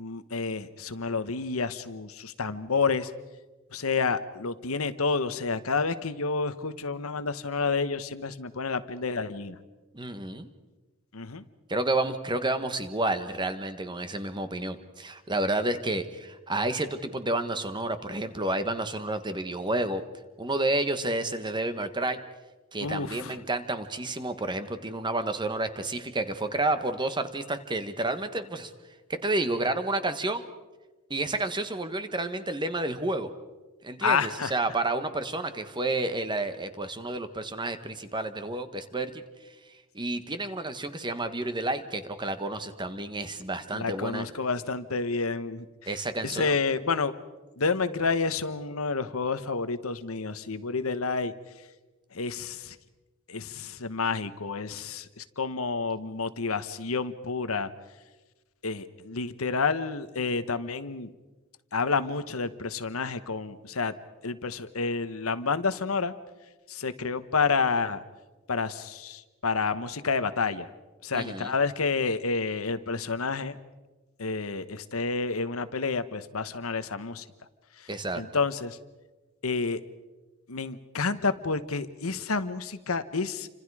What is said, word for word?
mm, eh, su melodía, su- sus tambores, o sea, lo tiene todo. O sea, cada vez que yo escucho una banda sonora de ellos, siempre se me pone la piel de gallina. Ujú. Ujú. Creo que vamos, creo que vamos igual realmente con esa misma opinión. La verdad es que hay ciertos tipos de bandas sonoras, por ejemplo, hay bandas sonoras de videojuegos. Uno de ellos es el de Devil May Cry, que también me Uf, encanta muchísimo. Por ejemplo, tiene una banda sonora específica que fue creada por dos artistas que literalmente, pues, ¿qué te digo? Crearon una canción y esa canción se volvió literalmente el lema del juego. ¿Entiendes? O sea, ah, para una persona que fue el, eh, pues uno de los personajes principales del juego, que es Virgil. Y tienen una canción que se llama Beauty the Light, que creo que la conoces también, es bastante la buena. conozco bastante bien. Esa canción, Ese, bueno, Devil May Cry es uno de los juegos favoritos míos y Buri the Light es, es mágico, es, es como motivación pura. Eh, literal, eh, también habla mucho del personaje con, o sea, el perso- eh, la banda sonora se creó para, para, s- para música de batalla. O sea, que cada ujú, vez que eh, el personaje eh, esté en una pelea, pues va a sonar esa música. exacto. Entonces, eh, me encanta porque esa música es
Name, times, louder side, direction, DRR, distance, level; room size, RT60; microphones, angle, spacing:
voice 1, 0.0-3.1 3.7-9.6 11.1-11.4 22.8-23.4 34.0-34.5 43.7-45.7 46.2-47.1 47.6-51.3 52.1-52.8 53.3-57.7 58.6-61.1 61.7-63.9 64.2-66.1 66.7-68.0 68.5-70.7 71.0-73.6 74.2-77.2 77.8-77.9 78.1-78.8 79.4-79.8 80.5-83.5, left 4 dB, 90° left, 11 dB, 1.2 m, -29 dB
voice 2, 9.9-10.5 11.7-20.0 20.4-22.2 22.7-28.7 29.1-30.4 31.1-33.3 33.8-39.2 39.9-44.3 45.9-46.5 71.1-71.5 77.9-78.2, right 2 dB, 20° right, 9 dB, 1.4 m, -30 dB
29.5 x 26.0 x 4.9 m, 1.2 s
head